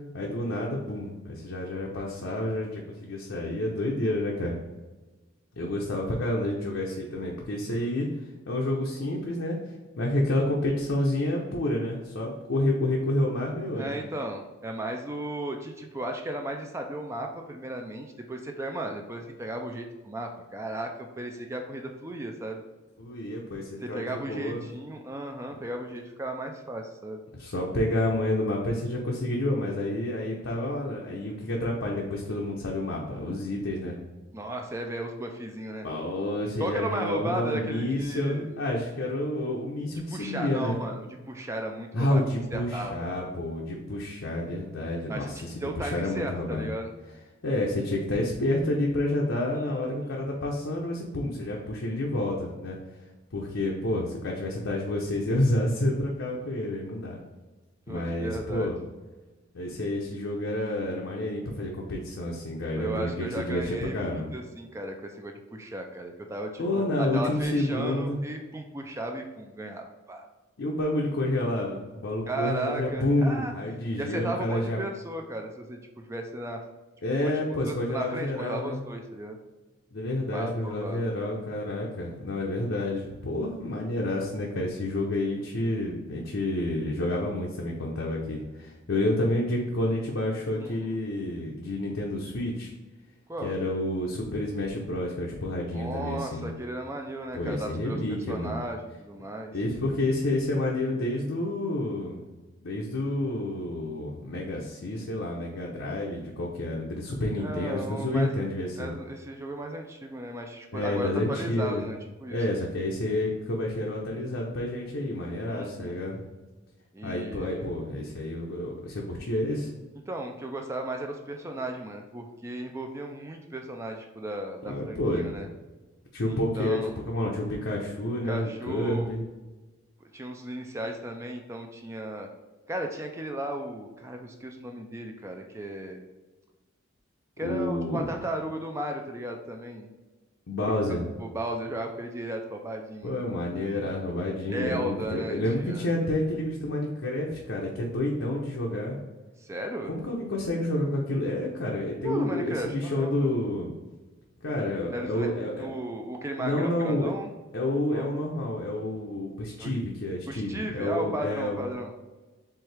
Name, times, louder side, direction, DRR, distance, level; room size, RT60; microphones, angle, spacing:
voice 1, 0.1-4.6 5.6-8.1 8.5-9.6 10.0-14.0 23.0-24.6 25.5-25.6 27.3-34.0 35.8-40.8 41.9-46.7 47.4-52.8 53.3-57.2 57.9-58.7 59.5-64.3 66.6-68.2 70.6-74.8 77.0-78.8 79.9-92.7 93.4-96.5 97.3-98.6 99.5-102.2 102.6-108.9 110.7-111.8 112.3-116.2 117.0-119.8 124.7-125.4 126.1-129.2 137.4-138.1 140.5-141.1 143.0-149.0 149.9-153.7 154.4-155.7 156.4-157.1 157.5-161.6, left 1 dB, 70° left, -2 dB, 0.7 m, -29 dB
voice 2, 13.8-22.6 23.8-27.2 34.3-35.9 36.6-38.6 40.1-42.2 42.5-43.1 45.1-46.9 49.8-50.2 57.9-58.7 62.8-70.2 72.3-73.5 74.0-75.8 76.1-76.6 77.1-79.4 80.3-81.1 90.6-90.9 93.3-93.5 95.7-99.5 107.4-108.4 108.8-112.6 115.5-115.9 116.9-117.7 120.1-125.5 126.3-126.9 128.2-129.1 130.0-132.3 132.7-136.0 137.4-139.9 140.7-140.8 141.2-143.8 144.5-145.8 149.4-149.9 152.0-153.3 154.9-155.3 155.6-157.3 157.9-158.2 159.6-159.7 160.3-161.9, right 1 dB, 15° right, 3 dB, 0.4 m, -35 dB
4.6 x 3.5 x 3.3 m, 1.2 s
head